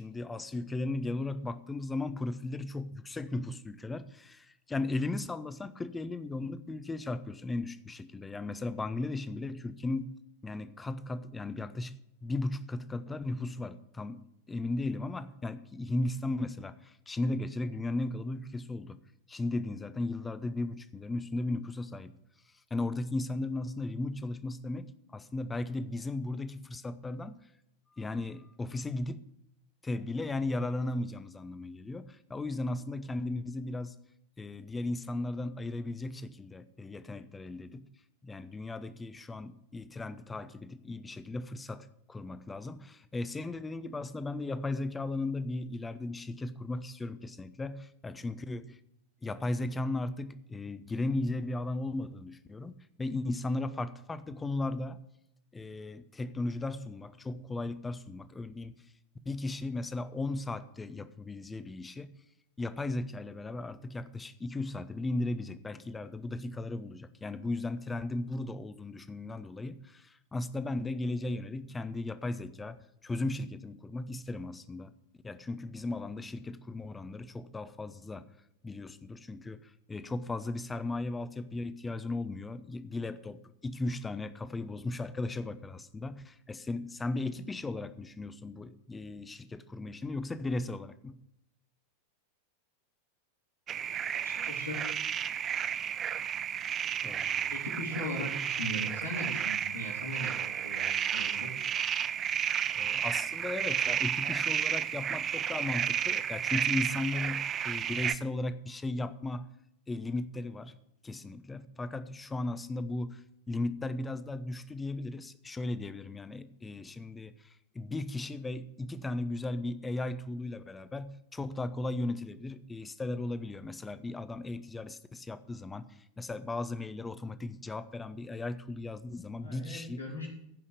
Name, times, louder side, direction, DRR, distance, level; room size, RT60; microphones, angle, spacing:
voice 1, 0.0-10.1 10.4-12.0 12.2-14.2 14.5-19.0 19.3-22.1 22.7-27.4 28.0-29.2 29.8-33.9 34.4-37.9 38.2-48.8 49.2-55.0 55.5-58.7 59.3-62.1 62.6-72.8 73.0-74.9 75.2-78.2 78.6-91.1 97.0-97.5 102.8-109.5 109.9-110.7 111.0-113.2 113.5-130.0, left 2 dB, 10° left, 13 dB, 0.7 m, -36 dB
sound 1, 93.7-108.2, right 9 dB, 25° right, 0.5 m, -32 dB
voice 2, 93.9-94.9 97.3-101.5 129.4-130.3, left 1 dB, 75° left, -4 dB, 3.7 m, -39 dB
15.0 x 5.6 x 6.7 m, 0.79 s
figure-of-eight pair, 90°, 0 cm